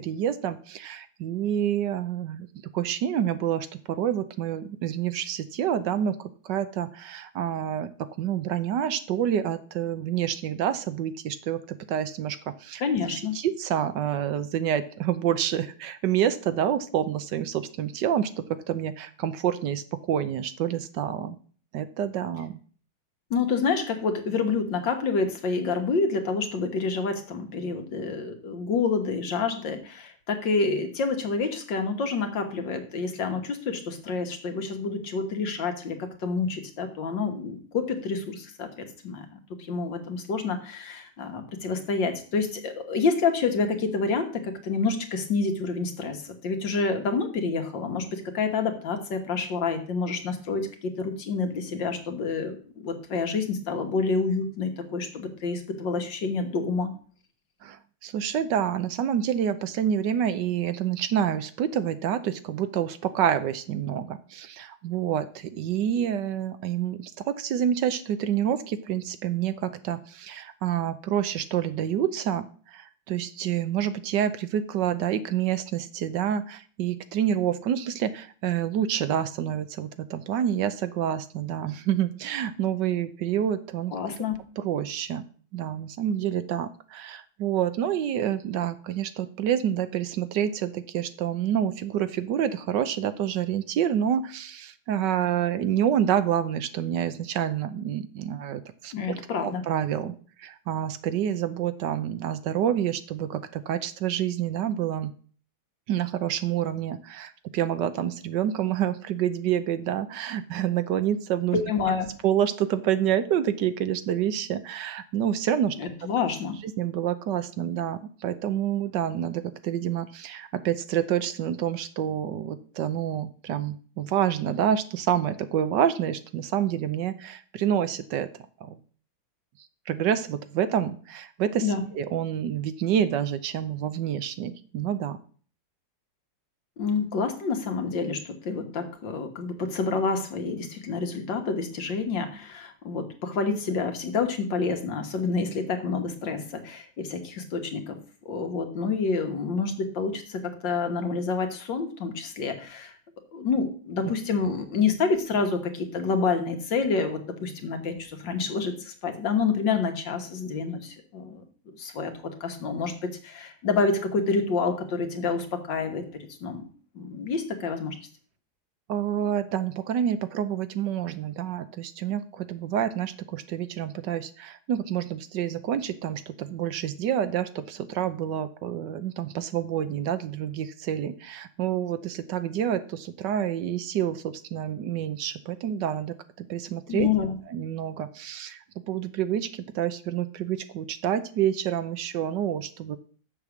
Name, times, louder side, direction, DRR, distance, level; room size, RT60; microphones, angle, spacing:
voice 1, 0.0-2.5 2.7-6.2 6.4-7.9 8.2-12.8 13.3-21.4 21.7-22.6 57.6-83.9 84.6-85.2 85.5-98.9 99.4-100.1 100.4-105.1 105.9-111.6 112.2-115.8 116.8-128.3 128.7-128.8 129.9-131.7 131.9-135.2 168.9-186.1 186.5-187.1 187.5-188.6 188.9-193.0, right 10 dB, 75° right, 12 dB, 1.4 m, -28 dB
voice 2, 12.8-13.4 23.3-39.3 39.7-56.9 83.9-84.4 98.9-99.6 111.5-112.1 115.8-116.6 131.6-131.8 136.8-148.0 148.3-153.0 153.3-161.4 161.8-162.1 162.4-166.0 166.4-166.7 167.0-168.0 186.9-187.4, left 4 dB, 75° left, 5 dB, 2.1 m, -28 dB
7.1 x 6.6 x 7.1 m, 0.43 s
omnidirectional pair, 2.0 m